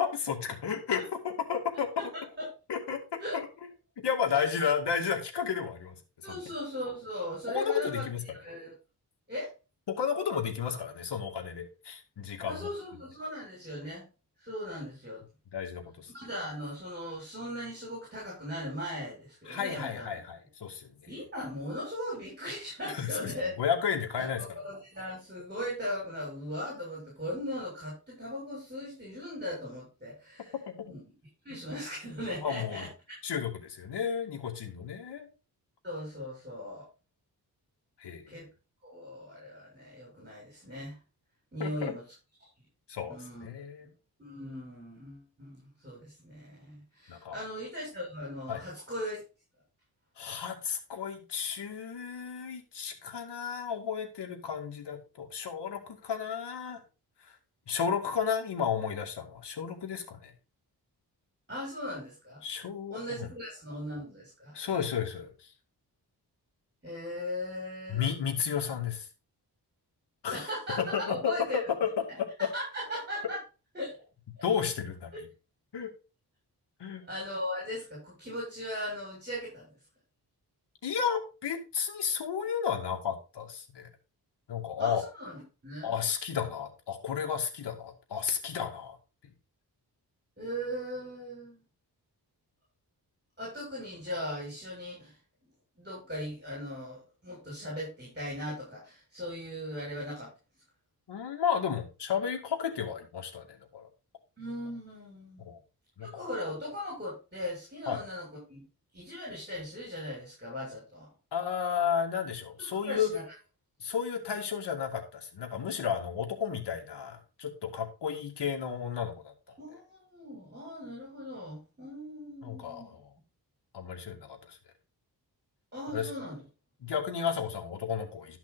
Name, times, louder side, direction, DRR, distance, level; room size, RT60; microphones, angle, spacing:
voice 1, 0.0-1.9 2.7-3.5 4.0-5.9 6.3-6.4 7.5-8.2 9.9-12.7 15.5-16.1 19.5-21.1 22.9-23.3 23.6-24.6 30.7-30.9 32.4-32.8 33.2-35.3 38.0-38.4 41.6-41.9 42.9-43.9 47.1-47.4 48.5-48.6 50.2-56.8 57.2-57.3 57.7-60.3 62.4-63.3 64.5-65.5 67.9-69.1 70.2-70.5 70.8-71.9 72.2-72.3 74.4-75.3 75.7-75.9 76.8-77.0 80.8-83.9 84.5-85.0 85.8-89.0 101.1-103.9 105.4-105.6 106.0-106.2 107.9-108.0 111.3-113.2 113.8-119.3 122.4-123.1 123.7-124.6 125.9-126.1 126.8-128.4, left 7 dB, 85° left, 3 dB, 2.4 m, -33 dB
voice 2, 2.0-2.5 3.2-3.4 4.3-4.5 6.2-8.1 8.3-8.7 9.3-9.5 12.4-14.1 14.4-15.2 16.1-20.2 21.1-23.5 24.2-30.6 30.9-31.0 31.4-33.2 35.8-36.9 38.3-38.5 38.8-41.0 41.5-42.0 43.1-43.5 44.2-49.2 61.5-62.4 62.9-64.5 66.8-68.1 70.3-71.7 72.1-73.4 73.7-73.9 74.4-74.5 77.1-79.7 84.8-86.0 90.4-91.6 93.4-95.2 95.8-100.3 104.4-105.5 106.0-108.6 108.9-111.1 112.6-113.2 119.6-122.9 125.7-126.4, left 1 dB, 25° right, -4 dB, 7.0 m, -38 dB
12.5 x 6.0 x 4.1 m, 0.32 s
cardioid pair, 85°, 40 cm